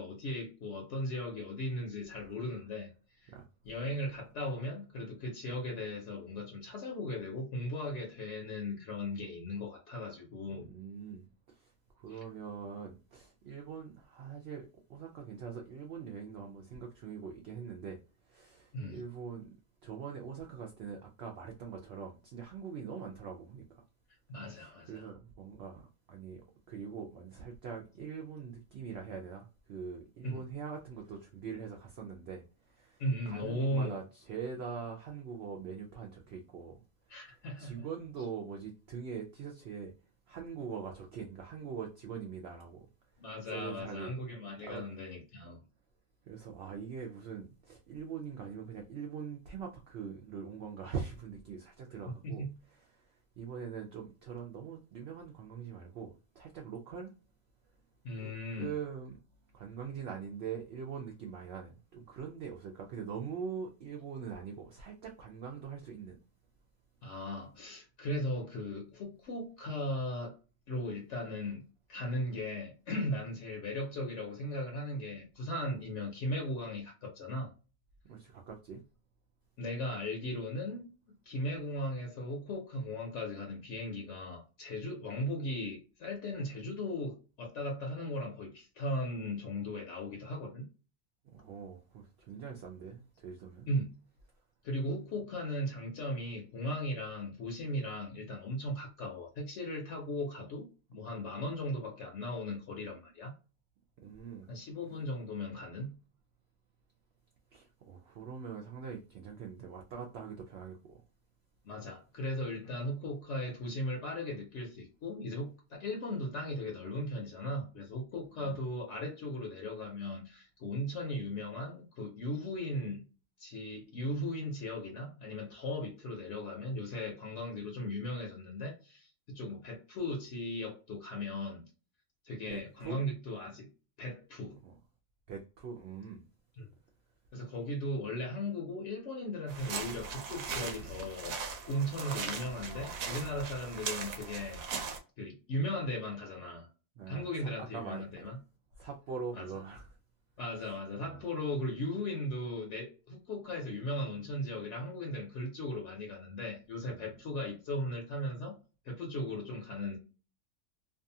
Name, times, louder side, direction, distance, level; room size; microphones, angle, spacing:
voice 1, 0.0-2.9 3.2-3.3 3.6-10.7 12.1-12.2 18.7-19.0 24.3-25.1 30.2-30.4 33.0-34.0 37.1-37.9 43.2-45.6 52.2-52.5 58.0-58.7 67.0-70.4 70.7-71.6 71.9-77.5 79.6-80.9 81.3-90.7 93.7-93.9 94.6-103.3 104.5-106.0 111.6-123.0 123.4-131.7 132.2-133.7 134.0-134.6 136.6-136.7 137.3-141.4 141.7-144.9 145.2-146.7 147.1-148.4 149.3-149.5 150.4-158.6 158.8-160.0, left 1 dB, 65° left, 0.9 m, -37 dB
voice 2, 10.5-19.5 19.8-23.8 24.5-36.8 37.1-39.9 40.3-42.9 43.5-44.1 44.6-44.8 46.3-57.1 58.2-59.2 59.5-66.2 75.7-75.8 78.0-78.8 91.3-93.7 104.0-104.5 107.5-111.0 118.4-118.6 132.5-133.0 134.6-134.7 135.3-136.2 147.0-148.3 148.8-149.8 151.0-151.2 156.9-157.2, right 6 dB, 65° right, 0.7 m, -43 dB
sound 1, 139.5-145.0, right 5 dB, 90° right, 1.0 m, -39 dB
2.6 x 2.4 x 2.6 m
omnidirectional pair, 1.4 m